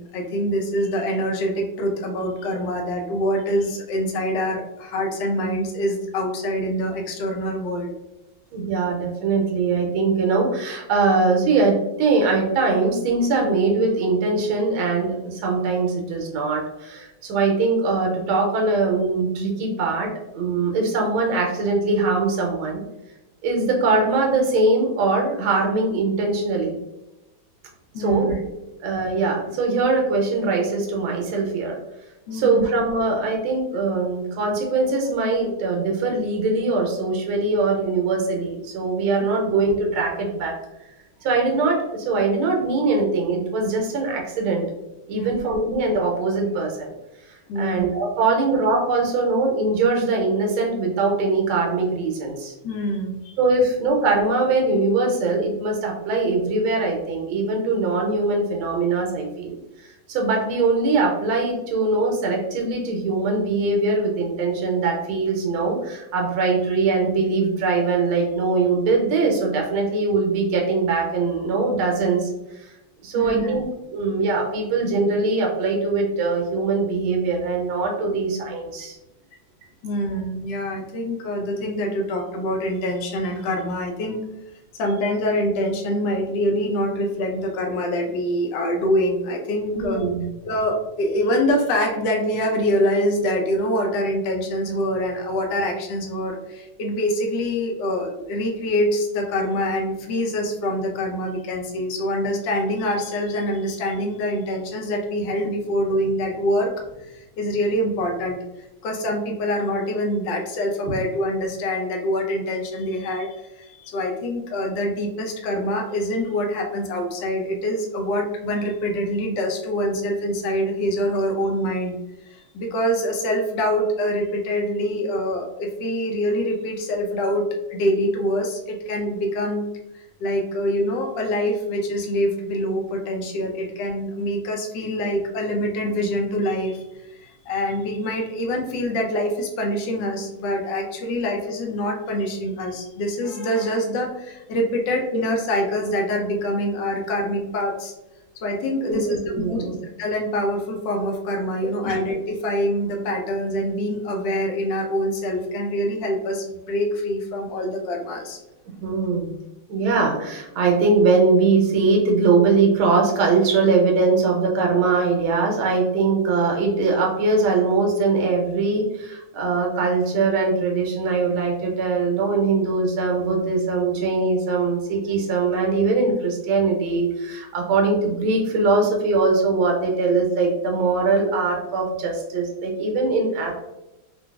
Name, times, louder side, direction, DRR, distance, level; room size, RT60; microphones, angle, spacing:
voice 1, 0.0-7.9 27.9-28.4 32.3-32.6 45.2-45.3 47.5-47.8 52.6-53.3 73.1-73.5 79.8-84.2 84.8-90.1 90.4-108.4 108.8-122.0 122.3-129.6 130.2-136.8 137.1-147.9 148.4-149.6 150.0-158.4, equal, 75° left, 3 dB, 1.1 m, -25 dB
voice 2, 8.5-22.8 23.4-26.8 28.0-28.3 28.8-31.8 32.3-40.6 41.2-44.6 45.1-46.9 47.6-52.5 53.4-59.6 60.1-72.3 72.6-72.7 73.0-73.6 73.9-79.0 89.7-90.3 110.9-111.0 148.8-149.8 151.6-152.0 158.8-159.3 159.7-183.5, right 3 dB, 85° right, 1 dB, 1.5 m, -21 dB
3.9 x 2.2 x 2.3 m, 0.93 s
omnidirectional pair, 2.2 m